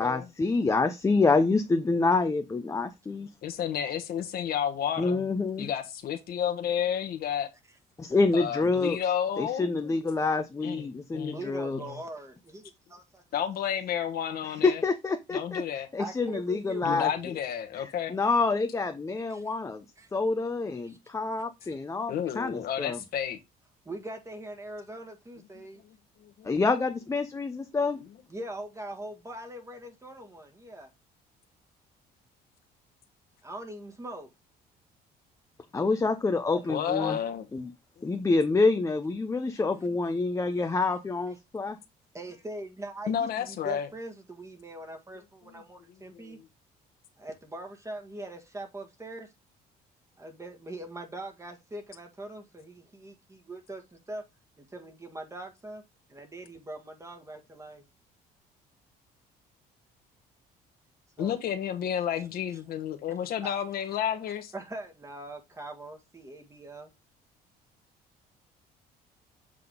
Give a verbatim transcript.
I see, I see. I used to deny it, but I see. It's in there. It's, it's in y'all water. Mm-hmm. You got Swifty over there. You got. It's in the uh, drugs. Lido. They shouldn't have legalized weed. It's in mm-hmm. the drugs. Don't blame marijuana on that. Don't do that. They shouldn't have legalized. Do not do that, okay? No, they got marijuana, soda, and pop, and all Ooh. kind of oh, stuff. Oh, that's fake. We got that here in Arizona too, Steve. Y'all got dispensaries and stuff? Yeah, I got a whole bunch. I live right next door to one. Yeah. I don't even smoke. I wish I could have opened what? one. You'd be a millionaire. Well, you really should open one. You ain't gotta get high off your own supply. Hey, say, no, I no, used that's to be right. friends with the weed man when I first when I moved to Tempe at the barbershop. He had a shop upstairs. I bet he, my dog got sick, and I told him so. He he he whipped up some stuff and told me to give my dog some, and I did. He brought my dog back to life. Look at him being like Jesus. And, and what's your dog named Lazarus? No, Cabo, C A B O.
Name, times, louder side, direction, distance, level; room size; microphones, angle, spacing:
voice 1, 0.0-3.3 5.0-5.7 8.0-9.0 9.4-11.8 14.6-15.6 15.9-17.3 18.1-19.8 20.1-23.0 26.4-28.0 35.7-37.2 37.5-37.7 38.0-41.8, left 3 dB, 15° left, 0.6 m, -27 dB
voice 2, 3.4-5.2 5.6-7.5 8.3-10.0 10.6-11.4 11.7-12.0 13.3-14.8 15.3-15.9 16.8-18.2 22.1-23.4 25.8-25.9 26.2-26.5 36.7-37.5 38.1-38.2 43.1-43.9 45.4-45.6 46.1-46.3 61.2-64.5, left 9 dB, 65° left, 1.2 m, -31 dB
voice 3, 11.1-13.2 16.0-17.3 19.3-19.5 20.0-20.1 20.8-21.0 21.6-21.7 23.8-25.8 28.3-30.9 33.4-34.3 36.5-36.7 42.1-46.4 47.2-49.3 50.2-54.2 54.6-55.8 56.1-57.8 61.2-61.4 63.4-63.6 64.5-66.9, right 1 dB, 15° right, 1.7 m, -42 dB
7.8 x 3.7 x 3.7 m
cardioid pair, 110°, 17 cm